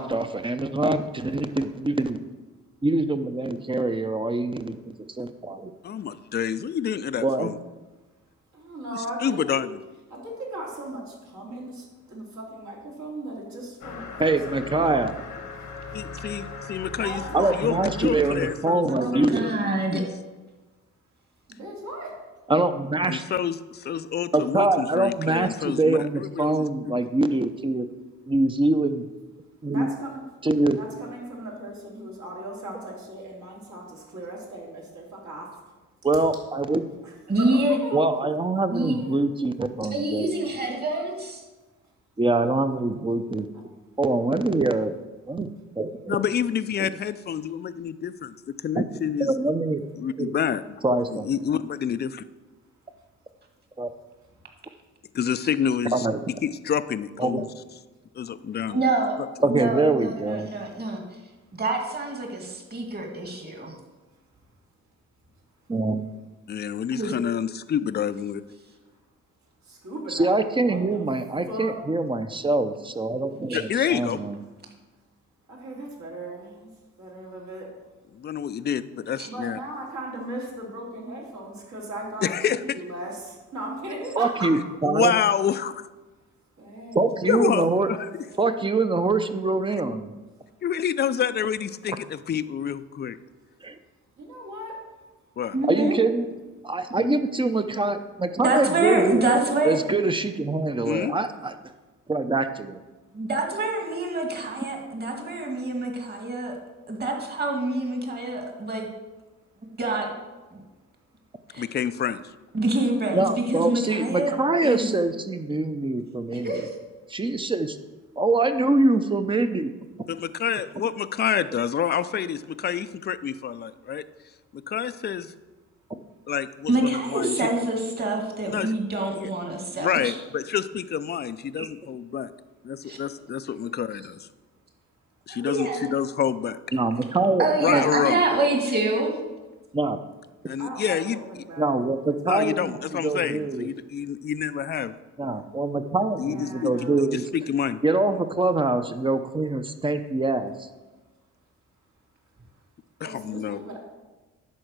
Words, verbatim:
off of Amazon, and then you can you can use them with any carrier. All you need is a SIM card. Oh my days! What are you doing to that what? phone? I don't know. It's stupid, aren't you? I think they got so much cum in the, in the fucking microphone that it just. Hey, Micaiah. See, see, see, Micaiah. I don't masturbate on the phone like you do. I don't masturbate. So, so I don't masturbate on the phone like you do to New Zealand. That's, com to that's coming from the person whose audio sounds like shit and mine sounds as clear as day, mister. Fuck off. Well, I would. Yeah. Well, I don't have any Bluetooth headphones. Are you yet. using headphones? Yeah, I don't have any Bluetooth. Hold on, let me. Uh, let me no, but even if you had headphones, it wouldn't make any difference. The connection is really bad. Try something. It wouldn't make any difference. Because the signal is, right. It keeps dropping. It goes, goes up and down. No. Okay, no, there we no, go. No, no, no. That sounds like a speaker issue. Yeah, yeah when he's kind of scuba diving with. Scuba See, I can't hear my, I can't hear myself, so I don't think. Yeah, there you go. Okay, that's better. That's better a little bit. I don't know what you did, but that's but yeah. Now I kind of miss the broken headphones because I got to less. No, I'm kidding. Fuck you. Wow. Fuck you and the horse. Fuck you and the horse you rode in on. He really knows how to really stick it to people real quick. You know what? What? Are you kidding? I, I give it to Micaiah. That's where. That's where. As good as she can handle mm-hmm. it. I, I right back to it. That's where me and Micaiah. That's where me and Micaiah. That's how me and Micaiah like got became friends. Became friends no, because well, Micaiah, see, Micaiah says she knew me from Indy. She says, "Oh, I knew you from Indy." But Micaiah, what Micaiah does, I'll, I'll say this, Micaiah, you can correct me if I like, right? Micaiah says, like, what's Micaiah says the stuff that no, we don't want to say. Right, but she'll speak her mind. She doesn't hold back. That's what that's that's what Micaiah does. She doesn't. Yeah. She does hold back. No, Micaiah. Oh yeah, I'm that way too. No. And yeah, you. No, well, no, you don't. That's what I'm saying. So you, you, you never have. No, well, Micaiah you just, go do you just speak your mind. Get off a clubhouse and go clean her stanky ass. Oh no.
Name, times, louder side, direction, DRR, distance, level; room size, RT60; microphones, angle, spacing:
voice 1, 0.0-2.2 2.8-5.6 7.2-7.5 14.2-15.1 17.3-19.5 22.5-23.2 24.3-27.9 28.3-29.0 29.6-29.9 30.4-30.8 36.0-36.9 37.9-40.3 42.2-43.4 44.0-44.9 45.3-45.5 45.8-46.2 46.8-46.9 48.8-48.9 49.2-49.8 50.2-50.3 50.8-51.3 53.8-53.9 55.9-56.2 57.2-57.4 59.4-60.5 65.7-66.0 70.1-74.4 84.1-85.1 86.9-87.9 88.4-90.1 93.6-93.7 95.7-96.3 96.6-99.2 99.6-101.5 102.1-102.8 113.1-116.5 117.1-117.8 118.2-119.7 131.6-131.7 136.7-137.9 139.7-140.0 141.6-142.8 143.0-143.7 145.2-147.2 147.8-150.5, right 2 dB, 15° right, 10 dB, 0.7 m, -24 dB
voice 2, 5.9-7.6 8.9-9.8 15.9-17.2 17.5-18.9 19.1-20.0 23.1-26.5 26.8-27.0 46.1-48.1 48.6-49.3 49.9-50.6 51.1-52.2 55.1-56.1 56.4-57.5 58.2-58.8 66.5-68.4 73.5-74.2 78.1-79.6 82.2-82.8 84.8-85.9 87.3-88.1 90.6-93.1 95.4-95.5 100.8-101.1 111.6-112.2 120.1-124.0 124.7-125.3 126.3-127.3 128.5-128.7 129.2-129.3 129.7-132.3 132.7-134.3 135.3-136.6 137.6-138.2 140.5-141.2 142.3-144.9 146.2-146.7 147.0-147.8 153.0-153.6, left 8 dB, 35° left, 14 dB, 0.5 m, -28 dB
voice 3, 8.6-9.7 10.2-11.0 11.3-15.0 17.0-17.6 21.5-22.1 29.6-30.2 30.8-35.5 37.0-37.1 37.4-38.0 38.8-39.2 69.6-71.0 71.5-71.7 75.5-76.7 77.0-77.7 79.2-84.5 86.6-87.1 87.4-88.6 94.2-94.7 140.6-141.7 142.3-142.6 146.2-147.0 153.0-153.8, right 1 dB, 70° right, -3 dB, 3.2 m, -37 dB
sound 1, 13.8-18.7, left 5 dB, 80° left, 1.2 m, -38 dB
voice 4, 18.9-20.0 37.3-37.8 38.7-39.0 39.8-41.4 58.7-59.1 59.5-61.2 61.5-63.8 66.9-67.1 73.5-73.6 79.2-79.3 95.5-96.0 97.0-97.1 98.3-100.0 103.2-106.5 106.9-108.9 109.6-110.1 111.5-111.6 112.5-114.9 116.3-116.8 126.7-130.1 132.8-133.0 135.3-135.9 137.4-139.2, right 2 dB, 35° right, 2 dB, 2.1 m, -26 dB
10.5 x 4.4 x 6.5 m, 1.2 s
cardioid pair, 90°, 30 cm